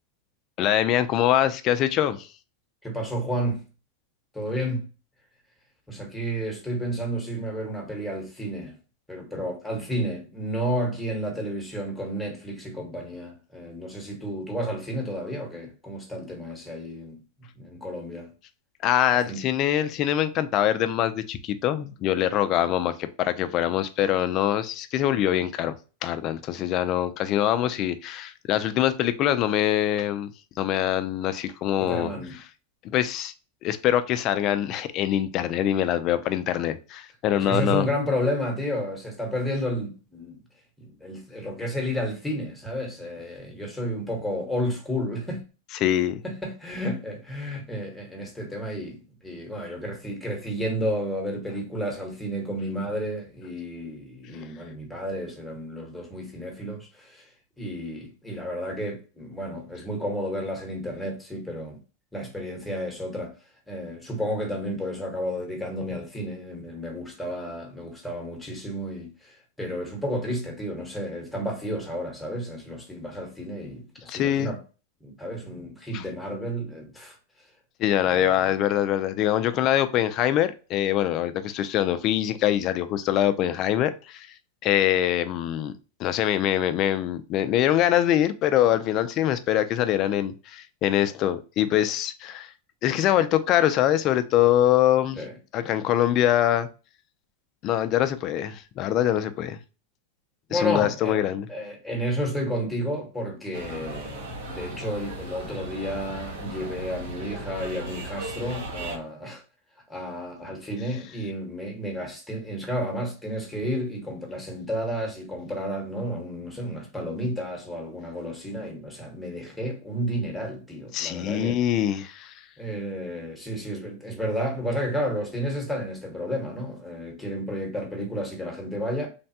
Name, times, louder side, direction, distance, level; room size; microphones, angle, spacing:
voice 1, 0.6-2.3 18.8-25.7 26.0-30.3 30.6-32.1 32.8-33.3 33.6-37.9 45.8-46.2 74.1-74.5 75.9-76.0 77.8-84.3 84.6-85.7 86.0-92.5 92.8-95.2 95.5-96.7 97.6-99.6 100.5-101.5 120.9-122.3, left 11 dB, 40° left, 0.3 m, -24 dB
voice 2, 2.8-3.6 4.3-4.9 5.9-8.7 9.1-17.2 17.6-18.3 19.3-19.4 31.8-32.3 37.3-40.4 40.8-45.4 46.2-57.2 57.6-61.8 62.1-63.3 63.7-74.6 75.0-77.2 78.1-78.3 95.2-95.3 100.5-109.4 109.9-121.6 122.6-129.1, equal, 5° left, 1.0 m, -31 dB
sound 1, 103.5-109.0, right 1 dB, 70° right, 1.0 m, -37 dB
3.3 x 2.2 x 2.7 m
supercardioid pair, 130°, 0 cm